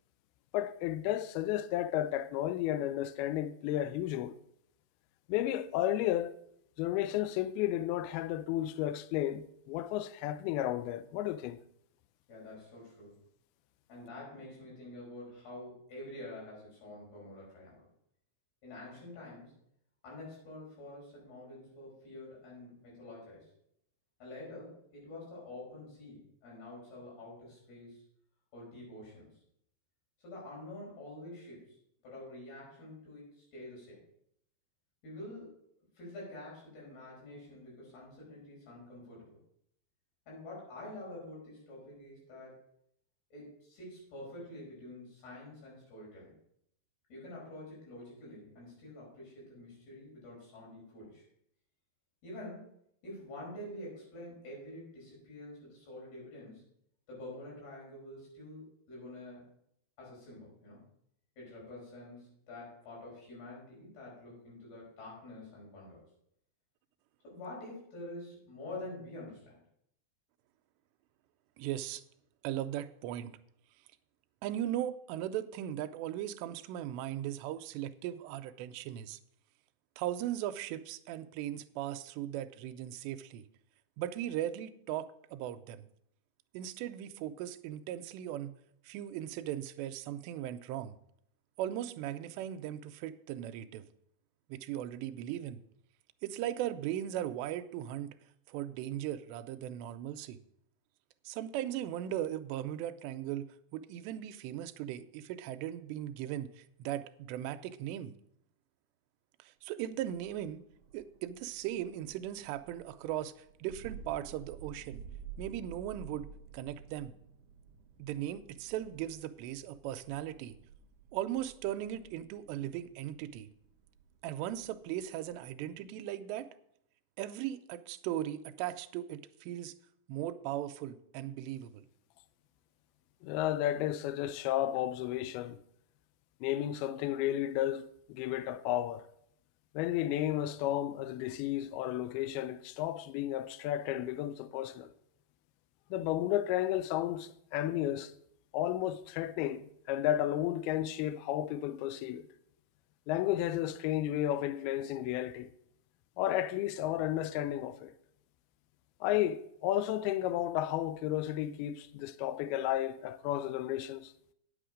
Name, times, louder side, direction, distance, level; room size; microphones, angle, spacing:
voice 1, 0.5-4.4 5.3-6.3 6.8-11.6 133.2-135.6 136.4-137.8 138.1-139.1 139.8-144.9 145.9-148.1 148.5-152.3 153.1-155.5 156.2-157.9 159.0-164.1, left 12 dB, 85° left, 2.2 m, -32 dB
voice 2, 12.3-13.2 13.9-17.9 18.6-19.5 20.0-23.5 24.2-28.0 28.5-29.3 30.2-31.8 32.0-34.0 35.0-35.6 36.0-39.4 40.3-42.6 43.3-46.3 47.1-51.3 52.2-52.7 53.0-56.6 57.1-59.5 60.0-60.8 61.4-66.0 67.2-69.6, left 1 dB, 65° left, 7.0 m, -47 dB
voice 3, 71.6-72.0 72.4-73.3 74.4-79.2 80.0-83.5 84.0-85.9 86.5-88.6 88.9-91.0 91.6-93.9 94.5-95.6 96.2-98.2 98.5-100.4 101.3-108.1 109.4-110.6 110.9-115.0 115.4-117.1 118.0-120.6 121.1-123.5 124.2-126.5 127.2-129.7 130.1-131.8, right 12 dB, 85° right, 2.7 m, -38 dB
Thunder, 110.0-125.8, right 6 dB, 65° right, 2.2 m, -53 dB
9.2 x 8.4 x 5.0 m
omnidirectional pair, 4.9 m